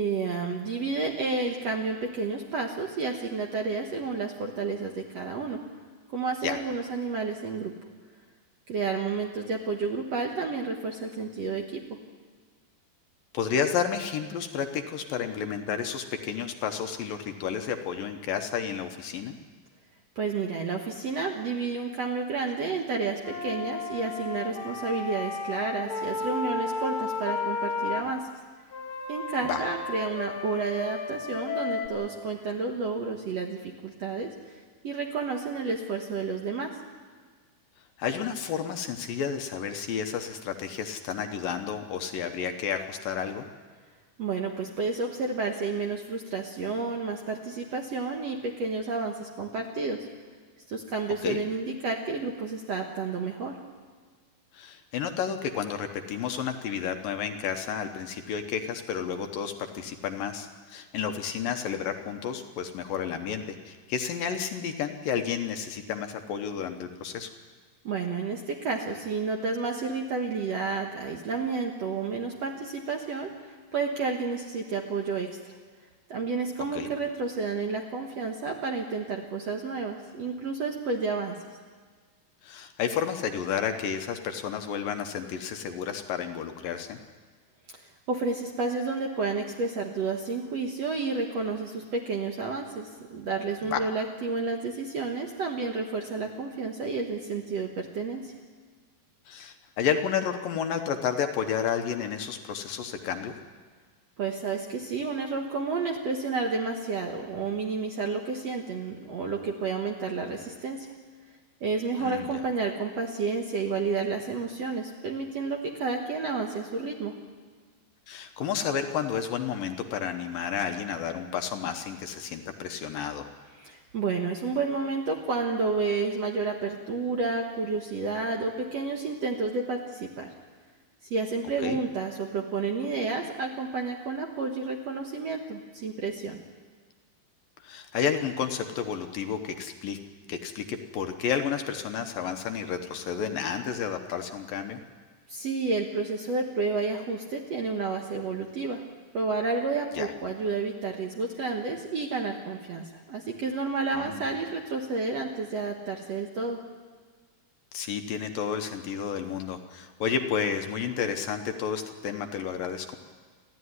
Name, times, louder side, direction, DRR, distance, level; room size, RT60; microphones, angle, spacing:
voice 1, 0.0-5.6 6.1-7.7 8.7-11.8 20.2-28.2 29.1-36.7 44.2-50.1 50.7-53.6 67.8-75.3 76.1-81.4 87.7-98.3 104.2-110.9 111.6-117.1 123.6-130.3 131.1-136.4 145.3-148.8 149.1-156.6, right 4 dB, 60° right, 2 dB, 1.8 m, -31 dB
voice 2, 13.3-19.3 29.4-29.6 38.0-43.5 51.2-51.4 54.5-67.3 76.7-76.9 82.4-87.0 93.7-93.8 99.3-103.3 112.0-112.4 118.1-123.3 131.6-131.8 137.6-140.0 140.3-144.8 149.9-150.1 153.9-154.2 157.7-163.0, left 7 dB, 70° left, 6 dB, 2.4 m, -31 dB
Wind instrument woodwind instrument, 23.2-28.0 28.7-31.9, left 4 dB, 50° left, 1.8 m, -33 dB
29.5 x 12.5 x 9.6 m, 1.5 s
omnidirectional pair, 4.7 m